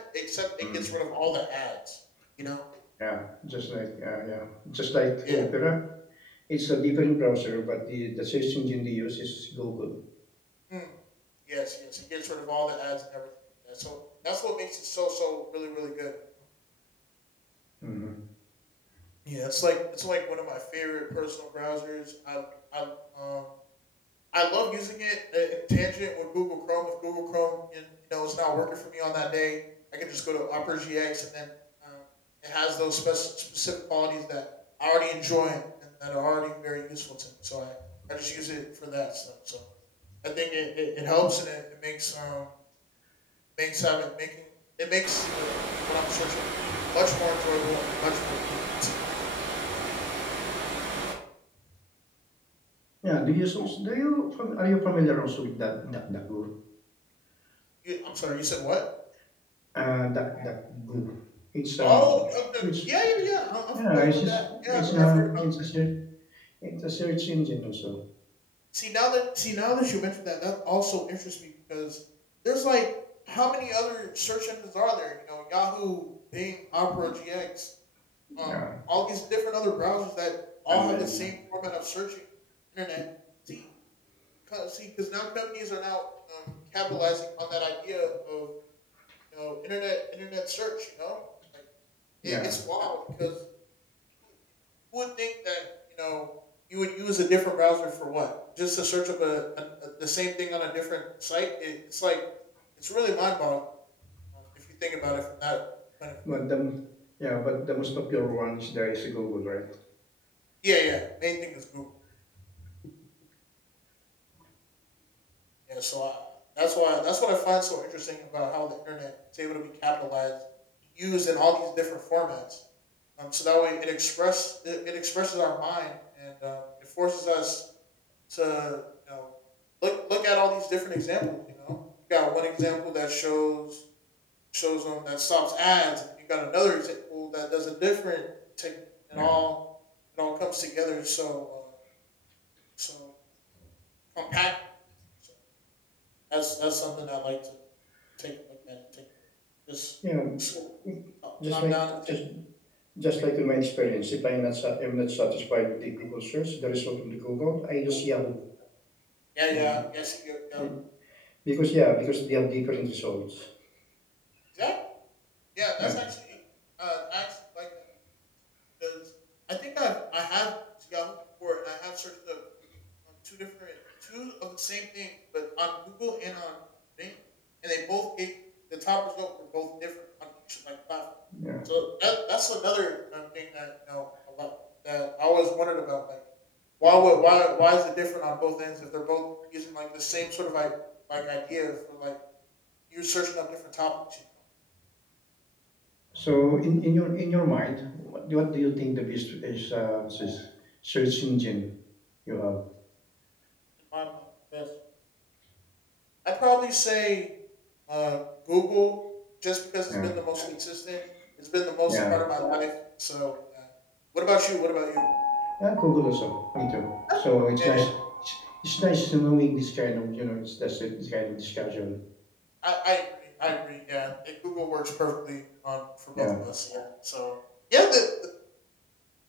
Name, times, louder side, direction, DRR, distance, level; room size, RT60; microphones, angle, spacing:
voice 1, 0.0-0.5 0.7-2.0 2.4-2.6 5.3-5.5 10.7-10.9 11.5-13.3 13.7-14.0 14.2-16.1 19.3-22.4 22.7-22.9 23.1-23.4 24.3-27.8 28.1-29.6 29.9-31.4 31.8-32.0 32.4-34.5 34.8-35.6 36.0-37.7 38.1-39.6 40.4-42.5 43.6-44.5 44.8-45.6 45.9-46.4 46.9-49.0 57.8-58.8 60.3-60.4 61.8-65.4 68.7-72.0 72.4-72.8 73.3-76.1 76.3-77.7 78.4-78.5 78.9-80.3 80.6-82.2 82.8-83.0 83.5-83.6 84.5-86.0 86.3-86.4 86.7-88.5 89.3-91.2 92.2-93.3 94.9-95.6 96.0-96.2 96.7-99.7 100.0-102.2 102.8-103.6 104.8-105.6 106.0-106.1 110.6-111.8 115.7-119.1 119.4-120.3 121.0-122.6 123.2-125.9 126.2-126.6 127.0-127.6 128.3-129.3 129.8-131.8 132.1-133.8 134.5-136.0 136.3-138.2 138.6-138.7 139.1-139.5 140.2-141.7 142.8-143.1 144.2-144.5 146.3-147.4 148.2-148.3 148.7-148.8 149.7-149.9 150.4-150.7 151.2-152.0 157.9-158.0 159.4-160.7 164.6-164.7 165.6-166.1 166.8-167.3 167.6-167.7 168.8-169.0 169.5-170.5 170.9-171.1 171.4-172.4 173.6-173.7 174.1-175.7 176.0-176.5 177.0-177.1 177.6-178.3 178.8-179.3 179.5-179.9 180.5-181.0 181.7-184.1 184.4-184.5 184.8-186.2 186.8-189.2 189.5-190.7 191.1-192.1 192.9-193.5 193.7-193.9 200.2-200.3 203.9-204.2 204.5-204.6 206.2-207.3 207.9-208.2 208.5-209.0 209.4-211.0 211.4-212.7 213.0-213.7 214.1-215.0 217.1-217.2 217.6-217.9 222.6-223.0 223.4-225.8 226.2-227.3 227.7-228.3, left 3 dB, 55° left, 3 dB, 0.7 m, -28 dB
voice 2, 3.0-10.0 17.8-18.1 53.0-56.5 59.7-61.2 61.5-62.1 62.6-62.9 63.7-66.1 66.3-68.0 77.0-77.1 78.4-78.8 80.7-81.2 92.2-92.6 106.2-106.8 107.2-109.7 139.1-139.3 150.0-150.4 150.8-150.9 151.4-151.7 152.1-152.4 153.0-158.3 159.5-159.8 160.6-160.7 161.1-163.5 165.8-166.0 174.0-174.1 181.3-181.6 196.1-200.5 200.8-201.7 202.3-202.6 209.9-210.1 210.9-211.1 211.9-212.2 215.6-217.9 218.2-222.0 226.1-226.4, equal, 20° left, -2 dB, 1.3 m, -28 dB
sound 1, 45.0-51.1, right 2 dB, 85° right, 0.6 m, -32 dB
Piano, 215.0-219.1 219.5-219.6, left 2 dB, 45° right, 0.5 m, -31 dB
3.9 x 2.6 x 2.6 m, 0.65 s
cardioid pair, 40°, 18 cm